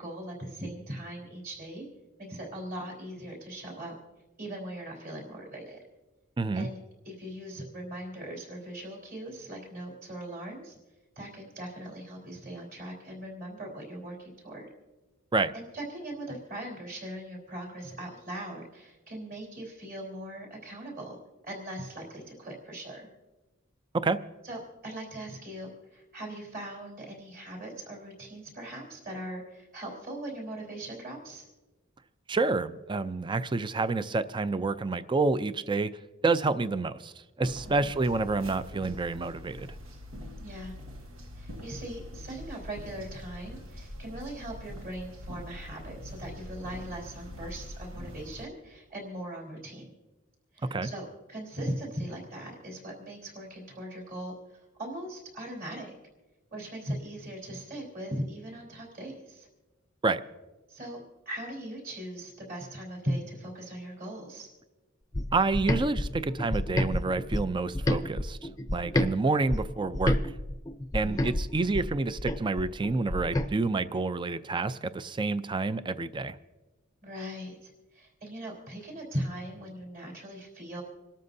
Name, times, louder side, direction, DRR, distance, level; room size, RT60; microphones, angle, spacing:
voice 1, 0.0-1.8 2.2-3.9 4.4-5.8 6.5-6.8 7.0-10.7 11.2-14.7 15.5-21.2 21.4-23.1 24.4-31.5 37.7-38.0 40.4-40.7 41.4-49.9 50.5-54.3 54.8-55.9 56.5-59.5 60.7-61.0 61.3-64.5 70.9-71.3 77.0-80.8, right 1 dB, 45° right, -2 dB, 4.0 m, -39 dB
voice 2, 6.4-6.7 15.3-15.5 23.9-24.2 32.3-36.0 36.2-37.1 37.4-39.7 50.7-50.9 60.0-60.2 65.3-70.2 70.9-76.4, right 3 dB, 25° right, 13 dB, 0.4 m, -28 dB
sound 1, 37.4-48.5, left 1 dB, 80° right, 1.4 m, -44 dB
sound 2, 65.1-69.1 69.5-73.5, left 1 dB, 20° left, 0.6 m, -30 dB
27.5 x 13.0 x 2.7 m, 1.2 s
head